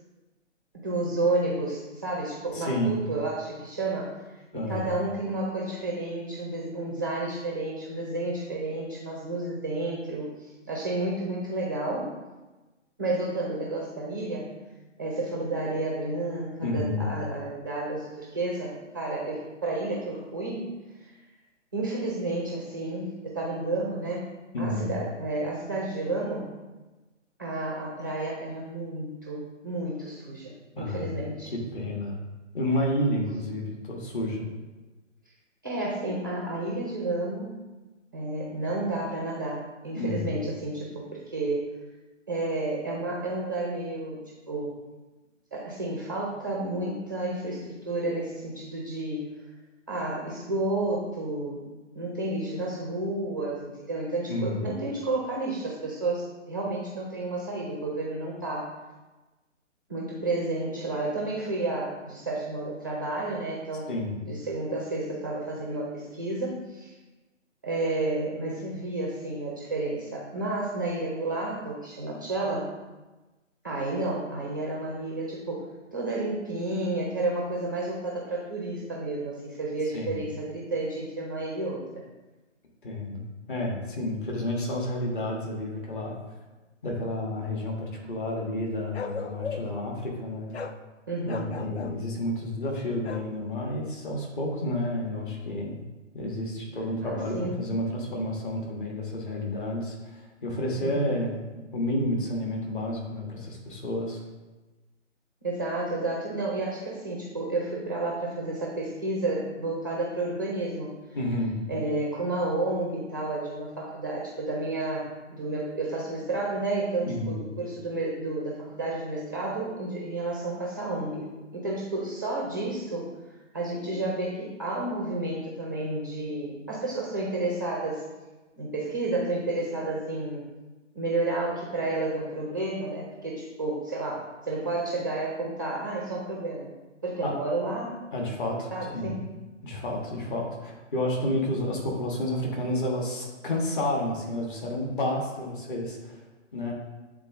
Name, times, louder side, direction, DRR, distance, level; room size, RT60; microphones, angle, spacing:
voice 1, 0.8-4.1 4.5-12.1 13.0-14.5 15.0-20.7 21.0-21.1 21.7-24.3 24.6-26.5 27.4-31.5 35.6-37.5 38.1-41.6 42.3-44.7 45.5-49.3 49.9-51.7 51.9-58.7 59.9-63.9 64.2-66.9 67.6-72.7 73.6-81.8 91.1-91.6 97.0-97.7 100.8-101.2 105.4-111.0 111.7-123.1 123.5-128.0 128.6-130.4 130.9-136.7 137.0-137.9 138.7-139.3, right 2 dB, 15° right, -3 dB, 0.4 m, -31 dB
voice 2, 2.5-3.0 4.5-4.9 16.6-17.1 24.5-24.9 30.7-32.2 32.5-34.5 39.9-40.3 54.3-54.6 63.9-64.1 79.9-80.2 82.8-86.1 86.8-90.5 91.2-95.8 96.1-101.4 101.7-104.2 111.1-111.6 117.0-117.4 137.2-137.4 138.1-139.1 139.6-146.2 146.5-146.7, left 1 dB, 40° left, -2 dB, 1.6 m, -30 dB
Bark, 88.9-89.8 90.5-90.8 91.3-92.0 93.0-93.3, left 5 dB, 55° left, 0.5 m, -36 dB
8.3 x 3.7 x 3.5 m, 1.2 s
figure-of-eight pair, 135°, 38 cm